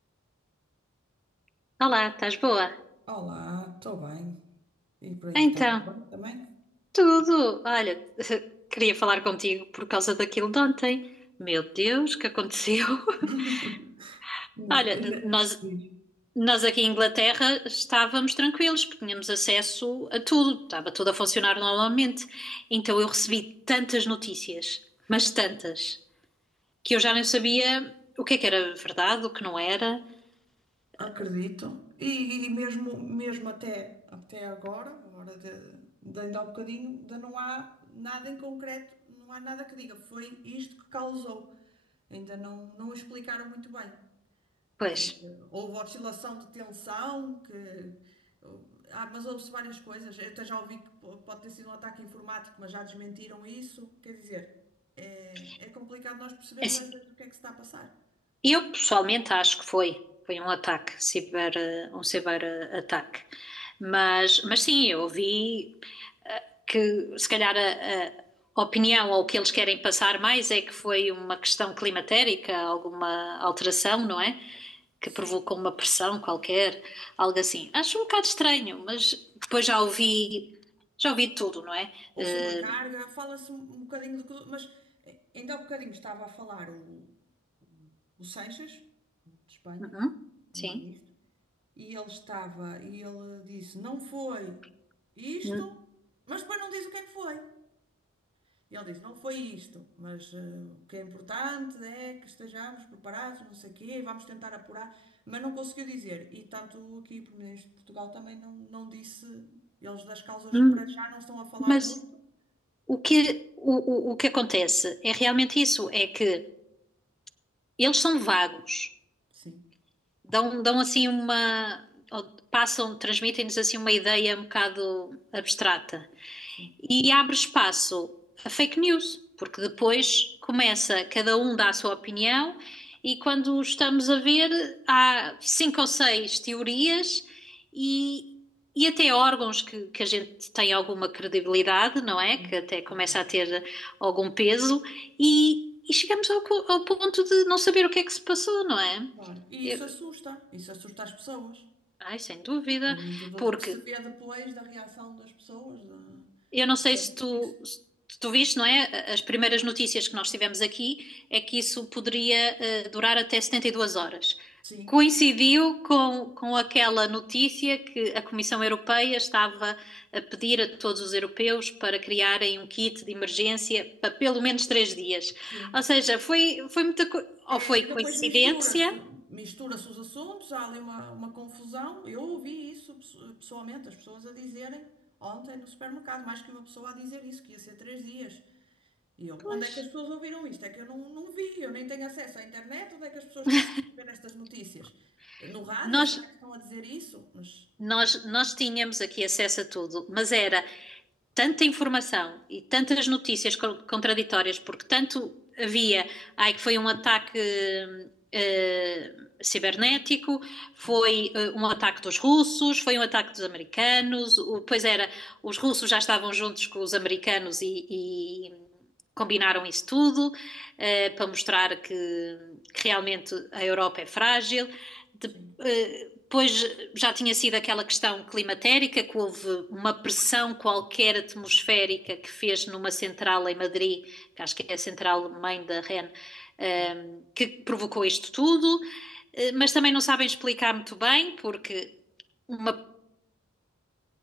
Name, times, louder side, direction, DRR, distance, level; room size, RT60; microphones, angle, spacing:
voice 1, 1.8-2.8 5.3-5.8 6.9-8.4 8.7-11.0 11.4-13.2 13.5-13.7 14.2-15.5 16.4-24.8 25.1-26.0 26.8-27.9 28.2-30.0 44.8-45.1 55.4-55.6 56.6-56.8 58.4-60.0 60.3-66.4 66.7-68.1 68.6-79.2 79.5-80.4 81.0-82.6 89.8-90.1 90.5-90.8 95.4-95.6 110.5-110.8 111.7-111.9 112.9-116.4 117.8-118.9 120.3-121.8 122.1-128.1 128.4-138.2 138.8-140.3 140.5-145.6 145.9-149.1 149.6-149.8 152.0-153.7 156.5-157.8 158.2-164.5 164.9-178.9 189.4-189.6 193.5-193.8 195.3-195.4 195.9-196.2 197.8-201.0 201.4-218.7 219.2-225.3 225.6-241.9 242.5-242.8, equal, ahead, 11 dB, 0.4 m, -26 dB
voice 2, 3.1-4.5 5.0-6.5 13.2-14.2 14.6-15.2 15.6-15.9 31.0-41.5 42.1-44.0 44.9-54.5 55.0-57.9 75.0-75.5 82.2-87.1 87.7-88.8 89.3-90.0 90.5-91.0 91.8-94.6 95.2-95.8 96.3-97.5 98.7-112.0 119.3-119.7 126.6-126.7 129.9-130.0 142.4-142.5 142.9-143.3 149.2-151.6 152.9-156.3 156.9-157.5 164.6-164.9 175.5-175.8 177.5-184.9 185.2-188.4 189.2-193.7 194.0-195.1 195.4-197.7 210.8-211.0 225.3-225.6 236.8-236.9, right 1 dB, 25° right, 8 dB, 0.8 m, -40 dB
24.0 x 8.5 x 3.3 m, 0.82 s
head